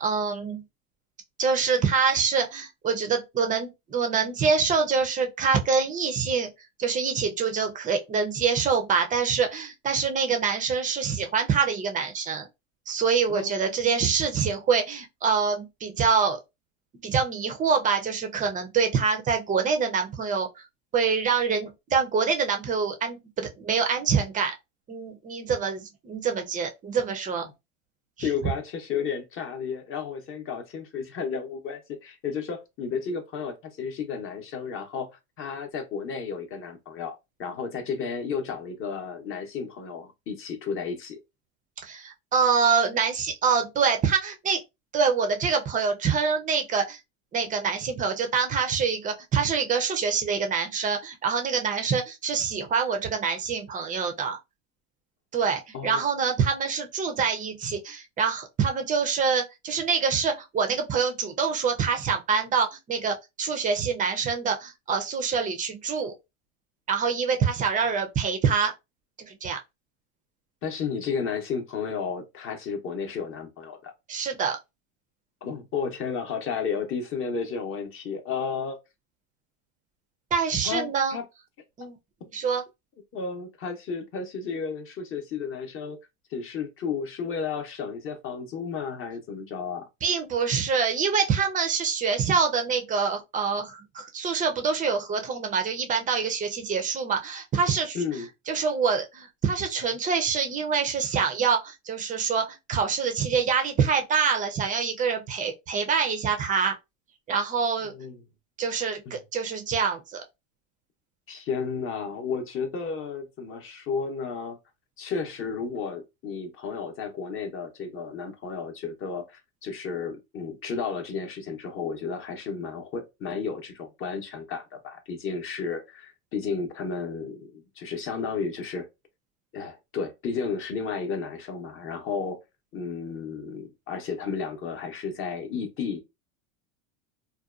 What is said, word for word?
嗯，就是他是，我觉得我能我能接受，就是他跟异性就是一起住就可以能接受吧，但是但是那个男生是喜欢他的一个男生，所以我觉得这件事情会呃比较比较迷惑吧，就是可能对他在国内的男朋友会让人让国内的男朋友安不对没有安全感。嗯，你怎么你怎么觉你怎么说？这个瓜确实有点炸裂，让我先搞清楚一下人物关系。也就是说，你的这个朋友他其实是一个男生，然后他在国内有一个男朋友，然后在这边又找了一个男性朋友一起住在一起。呃，男性，呃，对他那对我的这个朋友称那个那个男性朋友，就当他是一个他是一个数学系的一个男生，然后那个男生是喜欢我这个男性朋友的。对，然哦，后呢，他们是住在一起，然后他们就是就是那个是我那个朋友主动说他想搬到那个数学系男生的呃宿舍里去住，然后因为他想让人陪他，就是这样。但是你这个男性朋友他其实国内是有男朋友的。是的。哦，我天呐，好炸裂！我第一次面对这种问题。呃，但是呢，他他嗯，你说。嗯，他去他去这个数学系的男生寝室住，是为了要省一些房租吗？还是怎么着啊？并不是，因为他们是学校的那个呃宿舍不都是有合同的嘛，就一般到一个学期结束嘛。他是嗯，就是我他是纯粹是因为是想要就是说考试的期间压力太大了，想要一个人陪陪伴一下他，然后嗯，就是跟就是这样子。天呐，我觉得怎么说呢？确实，如果你朋友在国内的这个男朋友觉得就是嗯知道了这件事情之后，我觉得还是蛮会蛮有这种不安全感的吧。毕竟是，毕竟他们就是相当于就是，哎，对，毕竟是另外一个男生嘛。然后嗯，而且他们两个还是在异地，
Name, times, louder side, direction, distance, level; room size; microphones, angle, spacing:
voice 1, 0.0-0.6 1.4-6.5 6.8-12.5 12.9-16.4 17.0-20.5 20.9-24.5 24.9-27.4 28.2-28.3 41.8-44.6 44.9-47.0 47.3-54.4 55.3-66.1 66.9-68.7 69.2-69.6 74.1-74.6 80.3-81.2 81.8-82.0 82.3-82.6 90.0-98.0 98.5-106.7 107.3-107.9 108.6-110.2, right 5 dB, 20° right, 0.4 m, -25 dB
voice 2, 13.3-13.6 28.2-35.1 35.4-37.1 37.4-41.2 55.7-56.0 70.6-73.9 75.4-78.8 80.6-81.2 83.1-86.0 86.3-89.9 97.9-98.3 107.9-108.2 109.1-109.2 111.3-114.6 115.0-128.9 129.5-132.4 132.7-136.0, left 5 dB, 35° left, 0.7 m, -32 dB
2.7 x 2.2 x 2.4 m
supercardioid pair, 115°, 39 cm